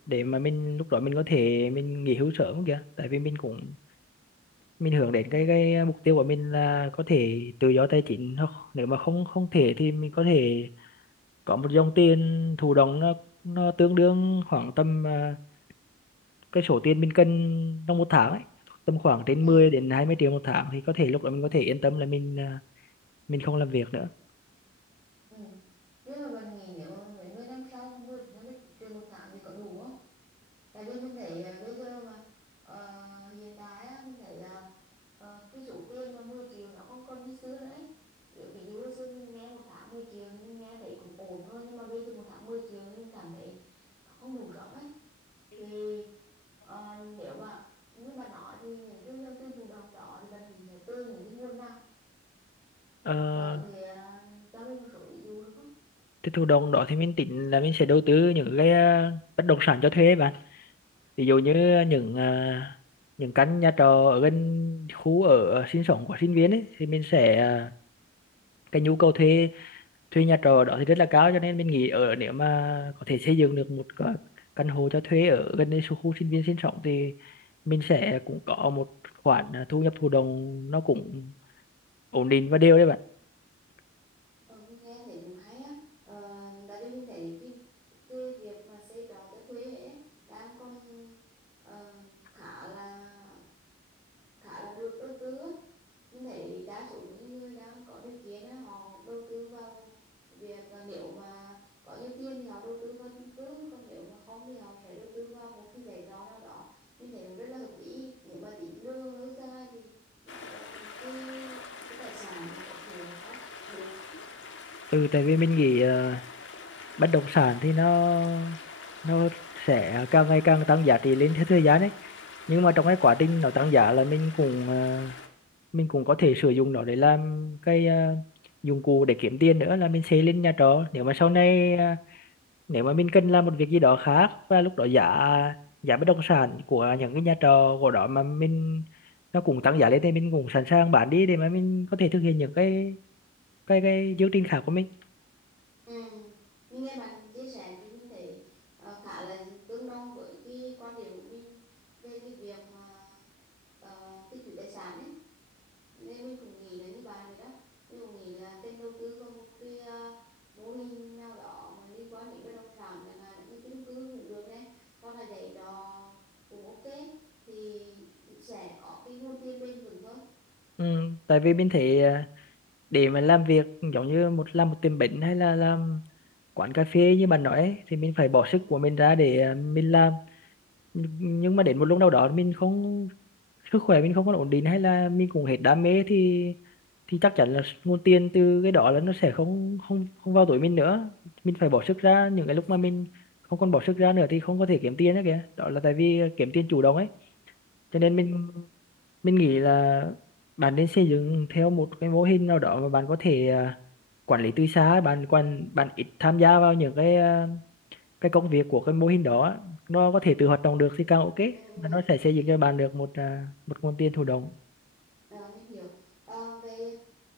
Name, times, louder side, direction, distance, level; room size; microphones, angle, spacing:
voice 1, 0.1-3.8 4.8-10.7 11.5-13.2 13.4-15.4 16.5-18.4 18.9-22.6 23.3-24.1 53.0-53.6 56.2-60.3 61.2-62.7 63.2-67.7 68.7-69.8 70.1-74.2 74.6-77.1 77.7-78.9 79.2-81.3 82.1-83.0 114.9-116.2 117.0-118.6 119.0-122.1 122.5-125.1 125.7-128.2 128.6-132.0 132.7-135.6 135.8-138.8 139.3-143.0 143.7-144.9 170.8-172.3 172.9-176.0 176.6-180.2 180.9-183.1 183.7-186.5 187.1-191.1 191.4-193.1 193.5-197.1 197.9-198.7 199.2-200.2 200.6-203.8 204.3-207.6 208.2-213.5 213.8-214.5, left 4 dB, 50° left, 0.5 m, -23 dB
voice 2, 26.0-30.0 30.7-32.2 32.6-34.7 35.2-37.9 38.3-43.9 44.2-44.9 45.5-46.1 46.6-47.6 47.9-51.8 53.3-55.7 84.5-85.8 86.1-87.6 88.1-90.0 90.3-91.1 91.6-93.4 94.4-95.6 96.1-99.9 100.3-101.6 101.8-106.7 107.0-109.9 110.2-113.9 145.9-146.4 146.7-151.6 152.0-153.2 153.8-155.1 155.9-157.6 157.9-160.1 160.5-166.1 166.5-167.1 167.4-170.2 178.5-178.8 191.8-192.0 197.9-198.5 211.5-212.4 215.3-216.9, equal, 10° right, 5.8 m, -45 dB
sound 1, 110.3-125.3, left 4 dB, 70° left, 1.8 m, -44 dB
12.0 x 12.0 x 6.9 m
head